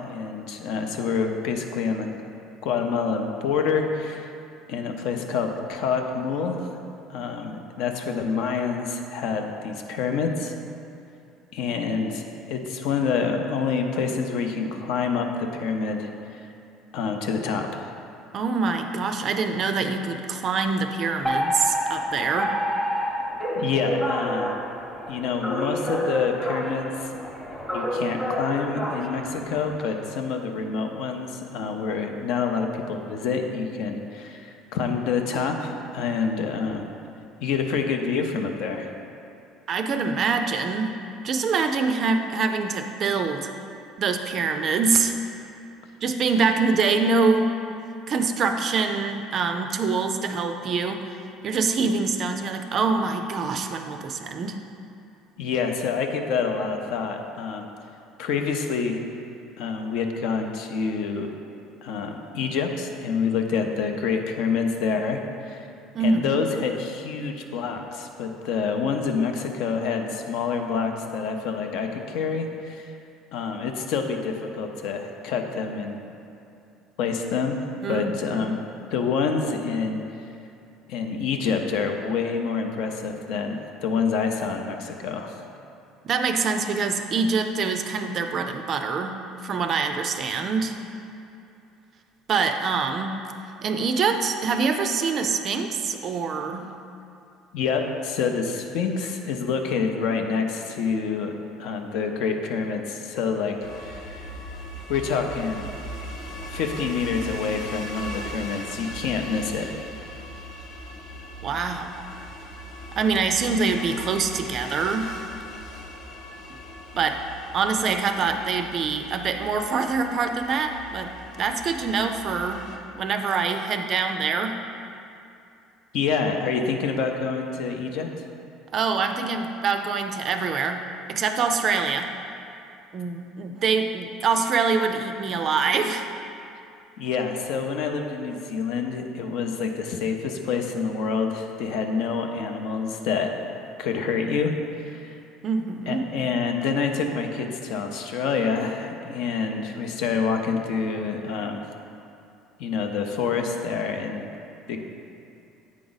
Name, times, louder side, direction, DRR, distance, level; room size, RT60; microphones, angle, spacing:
voice 1, 0.0-2.1 2.6-4.3 4.7-6.7 7.1-10.5 11.5-16.4 16.9-17.9 23.5-24.5 25.1-27.1 27.7-36.9 37.4-38.9 55.4-57.7 58.2-59.0 59.6-61.4 61.8-65.2 65.5-65.7 66.0-72.9 73.3-76.0 77.0-77.6 77.9-78.6 78.9-80.0 80.9-85.3 97.5-101.3 101.6-103.5 103.8-104.3 104.9-105.7 106.5-109.7 125.9-128.1 137.0-143.3 143.8-145.2 145.9-151.6 152.6-154.3 154.7-154.8, left 5 dB, 60° left, 4 dB, 0.6 m, -27 dB
voice 2, 18.3-22.5 39.7-40.9 41.2-43.5 44.0-45.2 46.0-47.5 48.1-51.2 51.4-54.6 65.9-66.4 77.8-78.5 86.0-89.2 89.4-90.8 92.3-93.2 93.6-96.7 111.4-112.0 113.0-115.1 116.9-117.2 117.5-121.1 121.4-122.7 123.0-124.6 128.7-132.1 132.9-136.1 145.4-146.1, right 4 dB, 30° right, 6 dB, 0.4 m, -25 dB
Alarm, 21.2-29.8, equal, 10° left, 0.9 m, -29 dB
sound 1, 103.6-122.8, equal, 90° left, 0.9 m, -39 dB
8.5 x 4.9 x 4.0 m, 2.7 s
cardioid pair, 170°, 0 cm